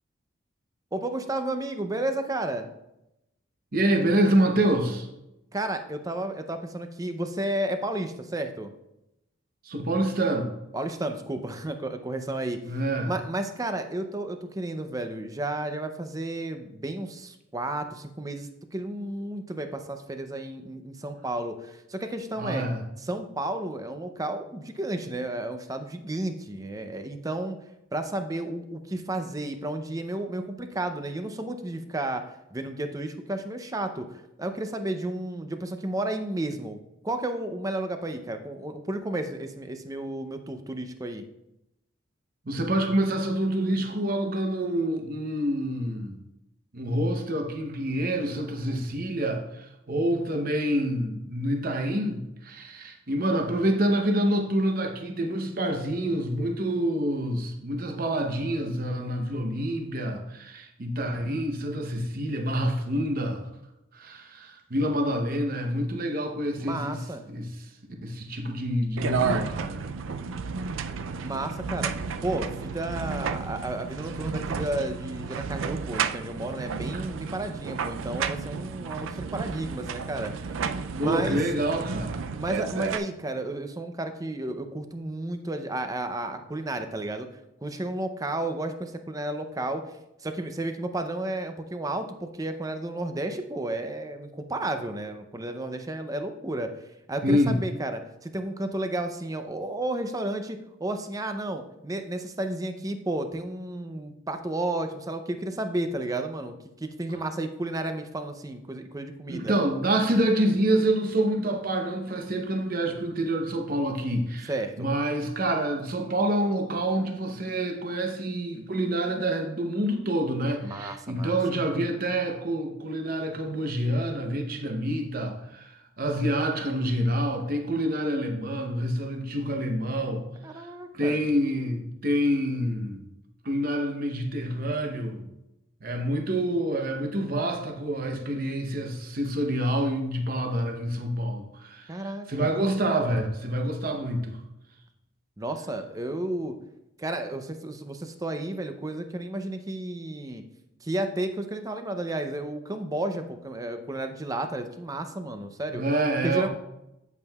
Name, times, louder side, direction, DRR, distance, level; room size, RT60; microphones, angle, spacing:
voice 1, 0.9-2.7 5.5-8.7 10.7-12.8 13.1-22.7 23.0-27.6 27.9-36.8 37.0-41.2 66.6-67.3 71.2-71.9 72.2-80.3 80.9-81.4 82.3-87.3 87.6-89.8 90.2-96.7 97.1-106.6 106.8-109.5 114.5-114.9 120.6-121.4 130.4-131.2 141.9-142.5 145.4-146.5 147.0-150.4 150.8-155.8 156.2-156.5, right 1 dB, 15° right, 7 dB, 0.5 m, -32 dB
voice 2, 3.7-5.1 9.6-10.5 12.6-13.1 22.4-22.8 42.5-46.2 46.7-63.4 63.9-67.0 67.3-67.7 68.0-69.8 81.0-82.2 97.2-97.6 109.3-114.5 114.8-130.2 130.5-130.7 130.9-133.0 133.4-135.3 135.8-144.4 155.7-156.5, right 1 dB, 45° right, 3 dB, 0.8 m, -27 dB
sound 1, 69.0-83.0, right 5 dB, 70° right, 0.4 m, -32 dB
8.9 x 8.2 x 2.3 m, 0.87 s
head